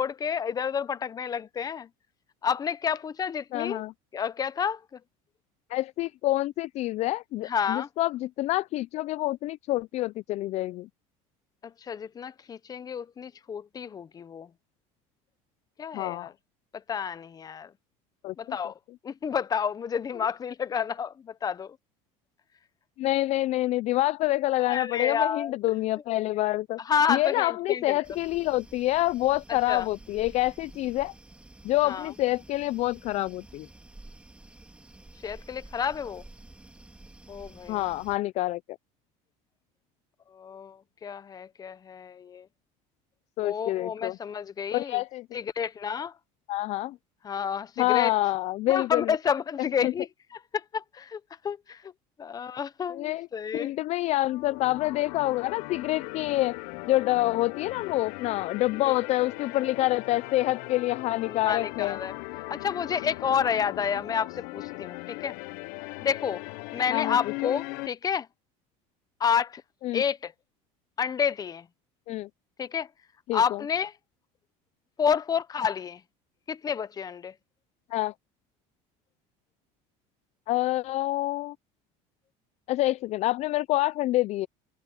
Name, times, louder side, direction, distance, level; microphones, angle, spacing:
voice 1, 0.0-1.9 2.4-3.8 4.1-5.0 7.4-7.9 11.6-14.5 15.8-16.3 16.9-17.7 18.4-18.7 19.0-21.8 24.7-25.5 26.8-28.0 29.7-29.9 31.8-32.1 35.2-36.2 37.3-37.8 40.3-42.5 43.4-45.0 45.3-46.1 47.2-48.1 48.7-50.1 50.5-51.9 52.2-53.7 58.8-58.9 61.3-62.1 62.5-65.3 66.0-66.4 66.7-68.3 69.2-69.6 69.9-70.3 71.0-71.7 72.6-72.9 73.3-73.9 75.0-76.0 76.5-77.3, left 7 dB, 25° left, 0.8 m, -30 dB
voice 2, 3.5-3.9 5.7-10.9 15.9-16.3 18.2-18.6 23.0-26.8 27.1-31.1 31.6-33.7 37.7-38.6 43.4-44.2 44.7-45.4 46.5-47.0 47.8-49.2 49.6-49.9 52.9-53.3 53.5-56.6 56.9-62.0 66.9-67.5 69.8-70.0 72.1-72.3 73.3-73.6 77.9-78.1 80.5-81.6 82.7-84.5, left 17 dB, 45° left, 0.4 m, -27 dB
sound 1, 28.0-38.2, right 2 dB, 5° right, 3.6 m, -50 dB
Micron Pad Attack, 54.2-67.9, left 23 dB, 80° left, 0.8 m, -38 dB
cardioid pair, 135°, 15 cm